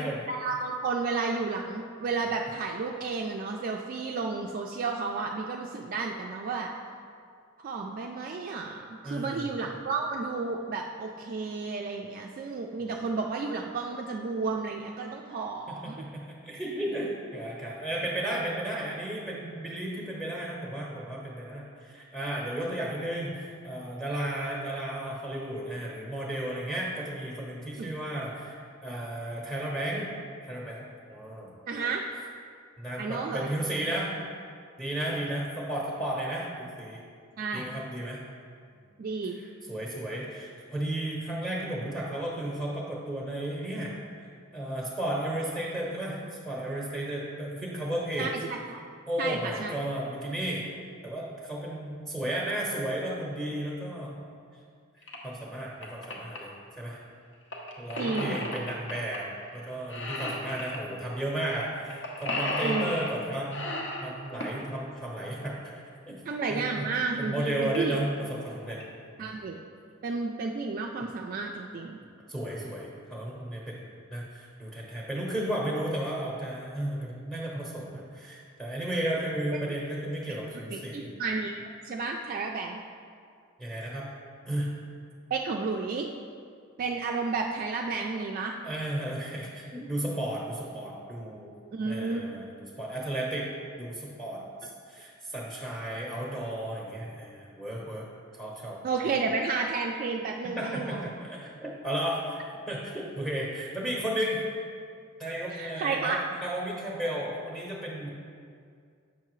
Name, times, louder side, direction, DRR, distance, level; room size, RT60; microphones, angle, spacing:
voice 1, 0.3-6.7 7.6-16.0 27.8-27.9 31.7-32.0 33.0-33.5 37.4-37.7 39.0-39.4 48.2-48.3 48.7-48.8 49.2-49.7 58.0-58.4 62.6-62.9 66.3-68.0 69.2-69.6 70.0-72.0 80.7-82.8 85.3-86.1 86.8-88.5 91.7-92.3 98.8-101.1 105.5-106.2, right 4 dB, 45° right, 1 dB, 0.3 m, -32 dB
voice 2, 9.0-9.4 12.8-13.1 15.7-30.1 30.4-31.5 32.8-34.1 34.8-37.0 37.5-38.2 39.2-44.0 44.5-46.2 46.4-48.3 49.1-50.7 51.0-54.3 55.2-56.5 56.8-57.0 57.8-59.3 59.5-63.7 64.0-65.8 66.1-66.9 67.2-68.8 69.3-69.4 72.3-73.8 74.1-81.1 83.6-84.1 84.5-84.7 88.6-91.5 91.8-93.5 93.8-98.0 98.3-98.8 100.5-102.4 102.7-104.4 105.2-108.1, right 1 dB, ahead, -5 dB, 0.8 m, -34 dB
sound 1, 55.0-55.2 55.6-56.4 57.5-59.2 59.5-59.6 59.9-60.8 61.5-61.6 61.9-63.2 63.5-64.6 66.3-66.4 67.0-67.1 67.2-67.3 67.7-68.0 68.5-68.8, left 1 dB, 65° left, 0.9 m, -34 dB
7.3 x 5.7 x 3.1 m, 2.2 s
head